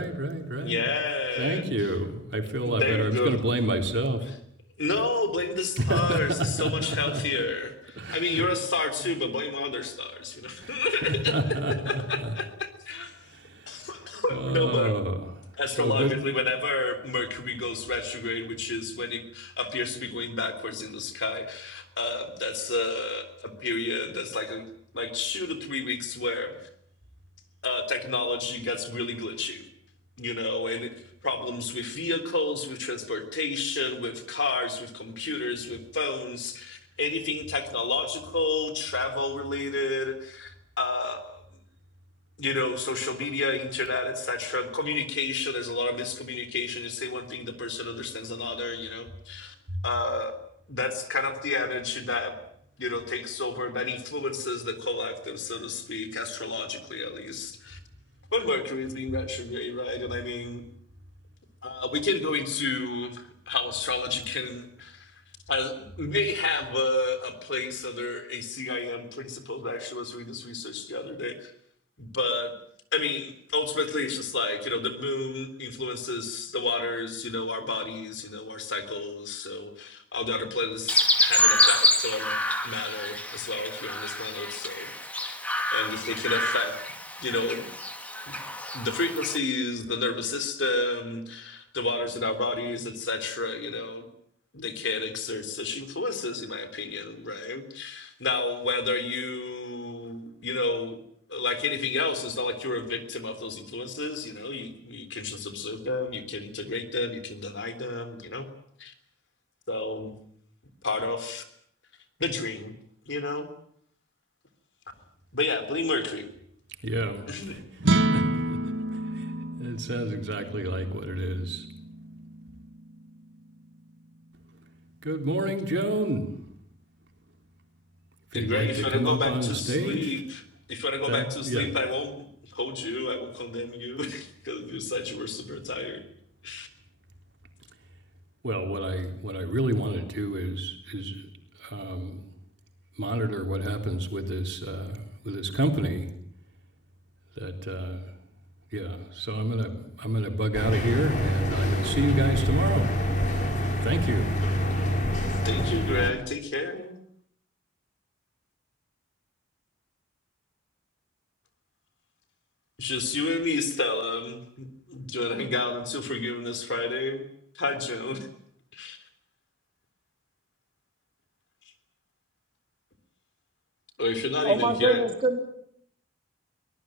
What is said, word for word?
Right, right, right. Yeah. Thank you. I feel a lot there better. I'm just going to blame myself. No, blame the stars. It's so much healthier. I mean, you're a star too, but blame other stars, you know? No, but astrologically, whenever Mercury goes retrograde, which is when it appears to be going backwards in the sky, uh, that's a, a period that's like a, like two to three weeks where uh, technology gets really glitchy, you know, and it, problems with vehicles, with transportation, with cars, with computers, with phones, anything technological, travel related, uh, you know, social media, internet, et cetera. Communication, there's a lot of miscommunication. You say one thing, the person understands another, you know. Uh, that's kind of the energy that, you know, takes over, that influences the collective, so to speak, astrologically at least. But Mercury is being retrograde, right? And I mean, uh, we can go into how astrology can, uh, may have a, a place under A C I M principles. Actually, I was reading this research the other day. But I mean, ultimately, it's just like, you know, the moon influences the waters, you know, our bodies, you know, our cycles. So all the other planets have an effect on matter as well here on this planet. So, and if they can affect, you know, the frequencies, the nervous system, the waters in our bodies, et cetera, you know, they can exert such influences, in my opinion, right? Now, whether you, you know, like anything else, it's not like you're a victim of those influences, you know, you, you can just observe them, you can integrate them, you can deny them, you know. So, part of the dream, you know. But yeah, blame Mercury. Yeah. It sounds exactly like what it is. Good morning, Joan. If you want to go back to sleep, if you want to go back to sleep, I won't hold you, I will condemn you, because you said you were super tired. Well, what I what I really want to do is is um, monitor what happens with this uh, with this company. That uh, yeah, so I'm gonna I'm gonna bug out of here, and I'm gonna see you guys tomorrow. Thank you. Thank you, Greg. Take care. Just you and me, Stella. Do you want to hang out until Forgiveness Friday? Hi, Joan. Or if you're not Oh even my here, goodness, good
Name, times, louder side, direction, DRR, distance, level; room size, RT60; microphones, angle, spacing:
voice 1, 0.0-0.8 1.4-4.3 5.8-7.2 8.0-8.5 10.6-10.8 11.3-12.3 13.3-13.8 14.3-15.1 15.8-16.1 49.7-49.8 116.8-118.6 119.1-119.3 119.6-121.7 125.0-126.3 128.3-130.2 131.1-131.7 138.4-141.3 141.6-142.2 143.0-146.1 147.4-148.1 148.7-152.9 153.8-154.4, right 1 dB, 70° right, 5 dB, 4.0 m, -29 dB
voice 2, 0.5-2.0 2.6-3.4 4.8-13.2 13.7-14.9 15.6-24.6 24.9-26.6 27.6-29.6 30.2-41.4 42.4-49.5 49.8-50.4 50.7-52.3 52.8-57.8 58.3-60.6 61.6-65.1 65.5-71.5 72.0-72.5 72.9-82.3 82.6-84.9 85.3-85.4 85.7-86.7 87.2-87.6 88.3-88.4 88.7-94.1 94.5-101.0 101.3-108.5 108.8-108.9 109.7-110.1 110.8-111.4 112.2-112.8 113.1-113.5 115.3-116.3 117.3-117.6 128.3-130.4 130.7-136.0 136.4-136.7 155.4-157.0 162.8-167.2 167.6-168.3 168.7-169.0 174.0-175.0, left 3 dB, 85° left, 10 dB, 3.6 m, -30 dB
Chirp tweet, 80.9-89.4, left 1 dB, 10° left, 2.6 m, -27 dB
sound 1, 117.8-124.2, right 1 dB, 90° right, 1.3 m, -30 dB
sound 2, 150.5-156.1, equal, 40° left, 4.5 m, -26 dB
voice 3, 174.4-175.4, right 2 dB, 30° right, 4 dB, 4.1 m, -24 dB
24.0 x 19.0 x 9.2 m, 0.65 s
head